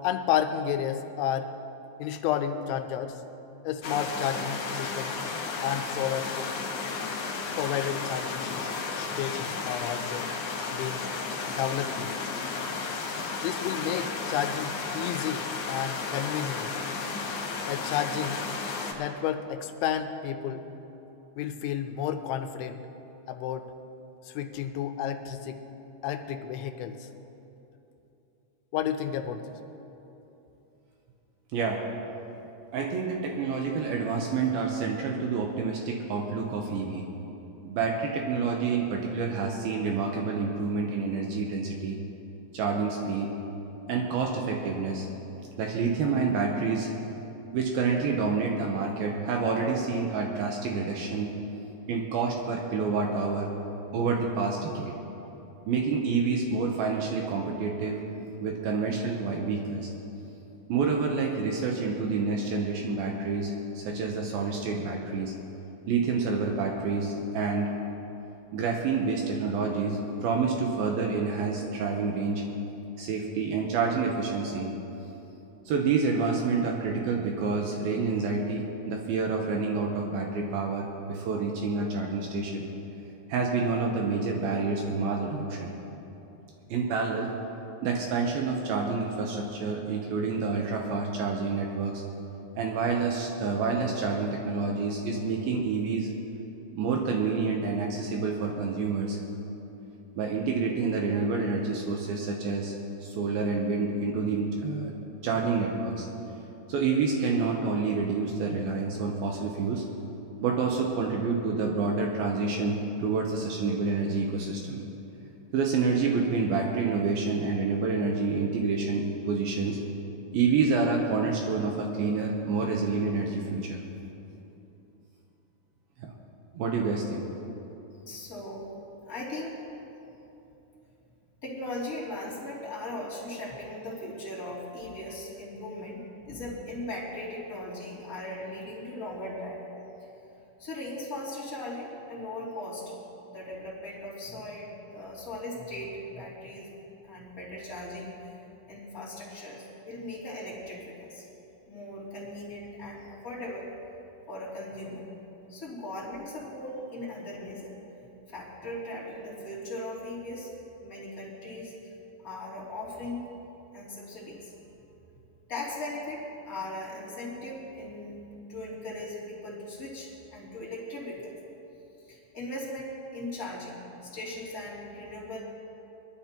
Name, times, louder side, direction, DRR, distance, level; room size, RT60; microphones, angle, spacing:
voice 1, 0.0-1.5 2.0-3.2 3.6-5.2 5.6-6.5 7.6-10.3 10.7-11.0 11.5-12.2 13.4-16.7 17.7-18.4 19.0-20.6 21.4-22.8 23.3-23.7 24.2-25.6 26.0-27.1 28.7-29.5, left 9 dB, 90° left, 8 dB, 3.1 m, -31 dB
sound 1, 3.8-18.9, left 4 dB, 70° left, 2.5 m, -33 dB
voice 2, 31.5-31.8 32.7-37.0 37.6-42.0 42.5-43.3 43.9-45.1 45.6-46.9 47.5-51.3 51.9-53.5 53.9-54.9 55.7-58.0 58.4-59.9 60.7-65.3 65.9-67.7 68.5-72.4 73.0-74.7 75.7-82.7 83.3-85.7 86.7-87.3 87.8-92.0 92.6-96.1 96.8-99.2 100.2-104.9 105.2-106.1 106.7-109.8 110.4-114.8 115.5-119.8 120.3-123.8 126.0-126.1 126.6-127.3, right 4 dB, 75° right, 0 dB, 2.2 m, -28 dB
voice 3, 128.1-128.7 129.1-129.6 131.4-139.7 140.6-142.9 143.3-146.7 147.0-148.4 148.7-151.3 151.7-153.7 154.3-155.0 155.5-157.7 158.3-160.5 160.8-161.7 162.2-163.3 163.7-164.5 165.5-171.3 172.0-175.4, left 1 dB, 25° left, -7 dB, 2.5 m, -38 dB
22.0 x 12.0 x 2.9 m, 3.0 s
omnidirectional pair, 5.3 m